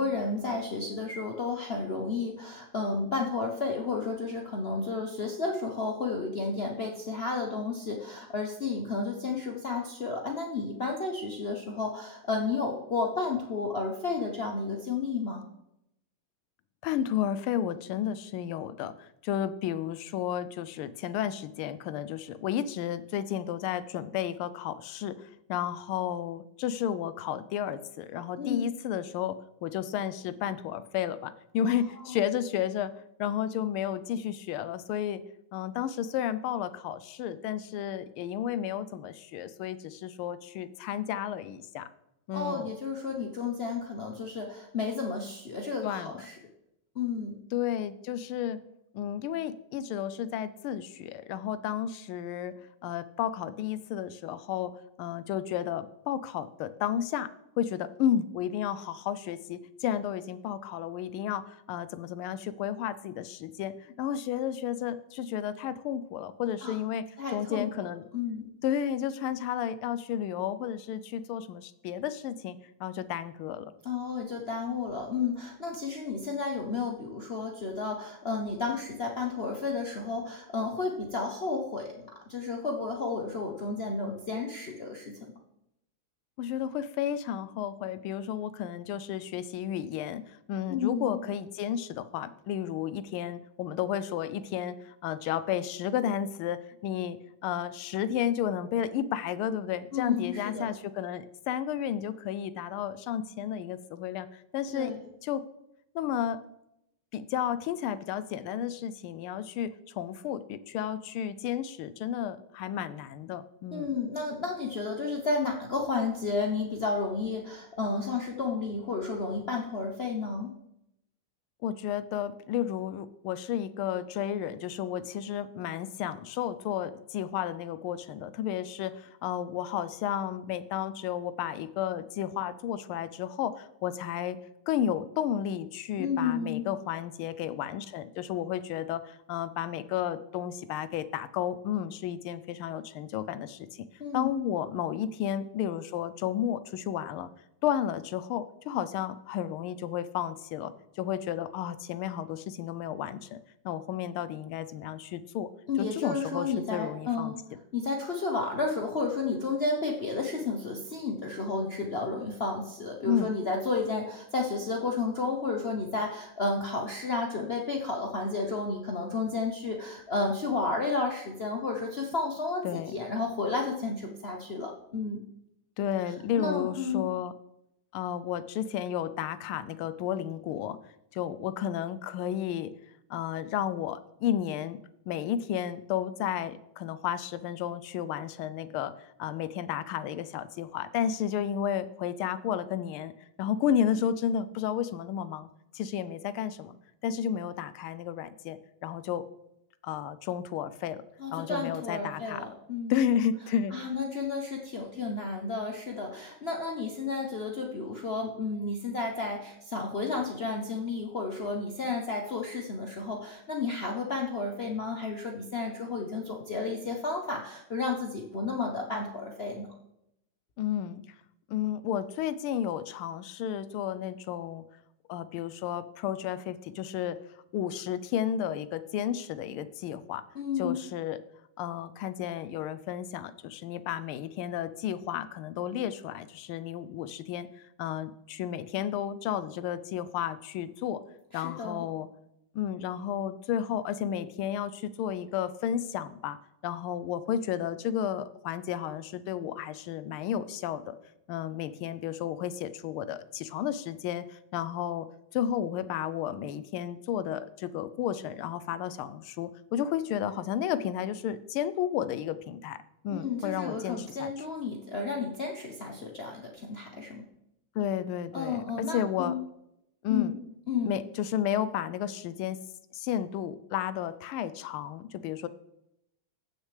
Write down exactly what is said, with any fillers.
多人在学习的时候都很容易，嗯，半途而废，或者说就是可能就是学习的时候会有一点点被其他的东西而吸引，可能就坚持不下去了。哎，那你一般在学习的时候，呃，你有过半途而废的这样的一个经历吗？半途而废我真的是有的，就是比如说就是前段时间可能就是我一直最近都在准备一个考试，然后这是我考的第二次，然后第一嗯。次的时候我就算是半途而废了吧，因为学哦。着学着，然后就没有继续学了。所以，嗯，当时虽然报了考试，但是也因为没有怎么学，所以只是说去参加了一下，哦，也嗯。就是说你中间可能就是没怎么学这个断了。考试，嗯。对，就是，嗯，因为一直都是在自学，然后当时，呃，报考第一次的时候，呃，就觉得报考的当下会觉得，嗯，我一定要好好学习，既然都已经报考了，我一定要，呃，怎么怎么样去规划自己的时间。然后学着学着就觉得太痛苦了，或者是因啊，为太中间可能痛苦了，嗯。对，就穿插了要去旅游，或者是去做什么事别的事情，然后就耽搁了。哦，也就耽误了。嗯，那其实你现在有没有比如说觉得，呃，你当时在半途而废的时候，呃，会比较后悔吗？就是会不会后悔说我中间没有坚持这个事情呢？我觉得会非常后悔，比如说我可能就是学习语言，嗯，如果嗯。可以坚持的话，例如一天我们都会说一天，呃，只要背十个单词，你，呃，十天就能背了一百个，对不对？这样叠嗯，是的。加下去，可能三个月你就可以达到上千的一个词汇量。但是对。就那么比较听起来比较简单的事情，你要去重复，也需要去坚持，真的还蛮难的，嗯。嗯，那那你觉得就是在哪个环节你比较容易，呃，丧失动力，或者说容易半途而废呢？我觉得例如如我是一个 J 人，就是我其实蛮享受做计划的那个过程的。特别是，呃，我好像每当只有我把一个计划做出来之后，我才更有动力去把每一个嗯。环节给完成。就是我会觉得，呃，把每个东西把它给打勾，嗯，是一件非常有成就感的事情。当嗯。我某一天，例如说周末出去玩了，断了之后，就好像很容易就会放弃了，就会觉得，啊，前面好多事情都没有完成，那我后面到底应该怎么样去做，嗯，就这种时候也就是说是最容易你在嗯，放弃的。你在出去玩儿的时候，或者说你中间被别的事情所吸引的时候，你是比较容易放弃的。比如说你嗯。在做一件在学习的过程中，或者说你在，呃，考试啊，准备备考的环节中，你可能中间去，呃，去玩儿了一段儿时间，或者说去放松了几对。天，然后回来就坚持不下去了，嗯。对，例那如嗯。说，呃，我之前有打卡那个多邻国，就我可能可以，呃，让我一年每一天都在可能花十分钟去完成那个，呃，每天打卡的一个小计划。但是就因为回家过了个年，然后过年的时候真的不知道为什么那么忙，其实也没在干什么，但是就没有打开那个软件，然后就，呃，中途而废了，哦，然后就就没有再断途而打卡了，废了，嗯。对对。啊，那真的是挺挺难的，是的。那那你现在觉得就比如说，嗯，你现在在想回想起这段经历，或者说你现在在做事情的时候，那你还会半途而废吗？还是说你现在之后已经总结了一些方法，就让自己不那么地半途而废呢？嗯，嗯，我最近有尝试做那种，呃，比如说 Project Fifty，就是五十天的一个坚持的一个计划。就嗯。是，呃，看见有人分享，就是你把每一天的计划可能都列出来，就是你五十天，呃，去每天都照着这个计划去做。然是的。后嗯，然后最后而且每天要去做一个分享吧，然后我会觉得这个环节好像是对我还是蛮有效的。呃，每天比如说我会写出我的起床的时间，然后最后我会把我每一天做的这个过程，然后发到小红书，我就会觉得好像那个平台就是监督我的一个平台，嗯，嗯，就是会让我坚有一种持下去。监督你呃，让你坚持下去的这样一个平台，是吗？对对对，而嗯嗯，那且我嗯，嗯，嗯，嗯。没就是没有把那个时间限限度拉得太长，就比如说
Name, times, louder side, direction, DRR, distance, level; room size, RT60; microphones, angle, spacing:
voice 1, 0.0-15.4 28.4-28.6 31.6-31.7 42.3-46.3 46.9-47.3 66.6-66.8 67.2-67.7 68.1-68.5 73.8-85.2 90.7-91.2 99.9-100.7 104.7-105.0 113.7-120.5 136.0-136.7 144.0-144.4 155.7-157.4 157.7-175.2 176.3-177.1 201.2-203.0 203.7-219.7 230.3-230.8 241.3-241.8 263.1-267.3 268.3-269.4 270.1-270.4 270.7-270.9, left 4 dB, 70° left, 1 dB, 0.6 m, -32 dB
voice 2, 16.8-32.9 33.2-35.2 35.5-41.9 42.3-42.8 45.8-46.2 47.5-48.6 48.9-52.5 52.8-54.7 55.0-57.3 57.6-67.1 67.3-68.0 68.6-73.7 86.4-104.9 105.2-105.4 105.9-106.4 107.1-114.0 121.6-134.4 134.7-143.9 144.1-147.3 147.6-153.4 153.6-155.5 155.8-157.3 163.1-163.3 172.6-172.9 175.8-177.3 177.9-180.8 181.1-182.7 183.1-184.8 185.1-193.1 193.4-195.5 195.7-196.8 197.0-199.2 199.8-201.0 201.3-202.4 202.9-203.8 220.6-221.0 221.5-224.6 225.1-227.2 227.5-230.2 230.6-231.2 231.6-237.5 237.8-241.0 241.3-242.1 242.5-246.4 246.6-251.0 251.3-255.1 255.3-264.3 267.7-269.4 270.0-270.3 270.8-272.6 272.9-275.5, left 10 dB, 90° left, 15 dB, 1.5 m, -32 dB
15.5 x 6.5 x 3.3 m, 0.82 s
omnidirectional pair, 2.3 m